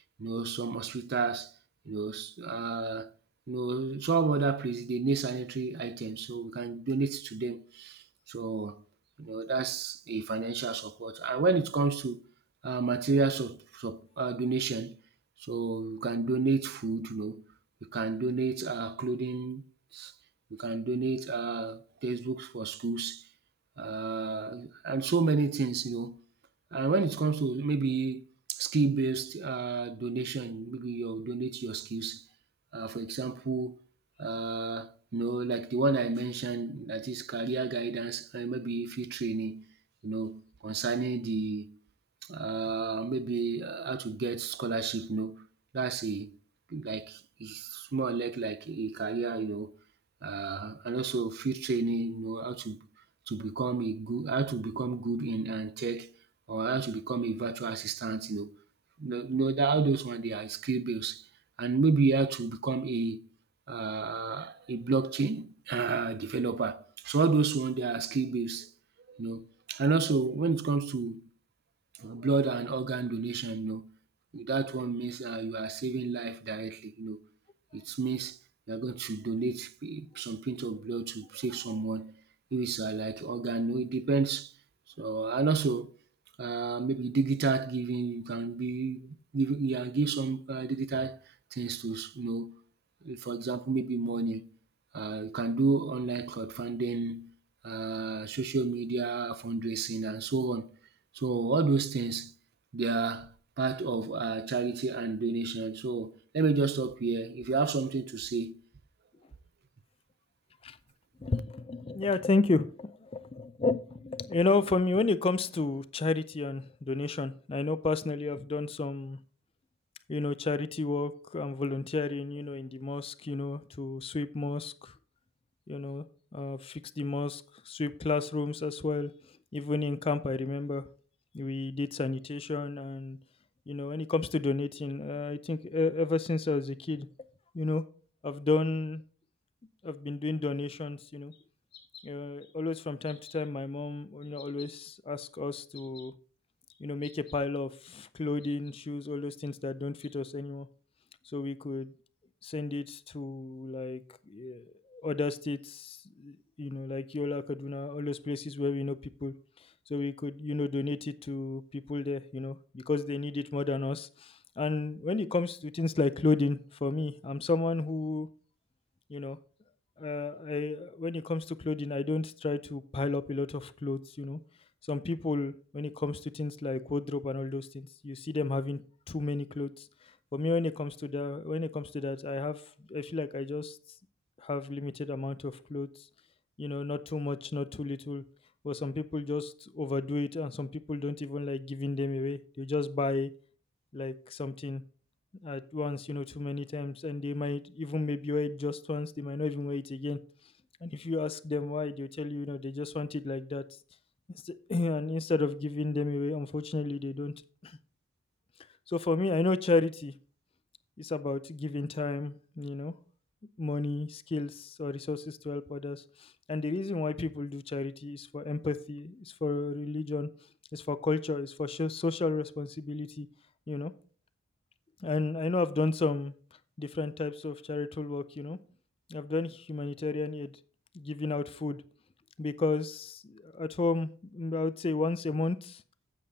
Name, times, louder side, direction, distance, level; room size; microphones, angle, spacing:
voice 1, 0.2-1.5 1.9-3.1 3.5-8.8 9.2-12.2 12.6-15.0 15.4-17.4 17.8-19.6 19.9-20.1 20.6-23.2 23.8-26.1 26.7-32.2 32.7-33.8 34.2-39.6 40.0-41.7 42.2-45.5 45.7-46.3 46.7-49.7 50.2-52.8 53.3-56.1 56.5-58.5 59.0-61.3 61.6-63.2 63.7-68.7 69.1-71.2 72.0-73.9 74.3-77.2 77.7-78.4 78.7-82.1 82.5-84.5 85.0-85.9 86.4-91.2 91.5-92.5 93.0-94.4 94.9-97.3 97.6-100.7 101.1-102.3 102.7-103.3 103.6-108.6, right 4 dB, 50° right, 0.5 m, -31 dB
voice 2, 111.2-119.2 120.1-124.9 125.7-126.0 126.3-129.1 129.5-130.9 131.3-133.2 133.7-137.1 137.5-137.8 138.2-139.0 139.8-141.3 142.0-146.1 146.8-150.7 151.2-151.9 152.4-159.3 159.9-168.3 169.1-169.4 170.0-174.4 174.8-178.8 179.1-182.6 182.9-183.8 184.4-186.1 186.6-188.2 188.6-193.3 193.9-194.8 195.4-200.2 200.8-203.6 204.4-207.3 207.6-207.8 208.9-210.1 211.0-212.9 213.6-220.3 220.7-223.3 223.7-223.9 225.0-226.3 226.8-228.6 229.1-230.5 230.9-231.8 232.4-235.8, left 3 dB, 25° left, 0.3 m, -32 dB
sound 1, 141.3-141.4 141.7-142.0 142.4-142.5 143.0-143.4 144.2-144.7 145.2-145.3 145.7-146.1 146.7-146.8 147.0-147.4 147.8-147.9 148.4-148.8 149.4-149.5 150.0-150.1, left 8 dB, 40° left, 2.7 m, -51 dB
12.5 x 8.7 x 2.7 m
head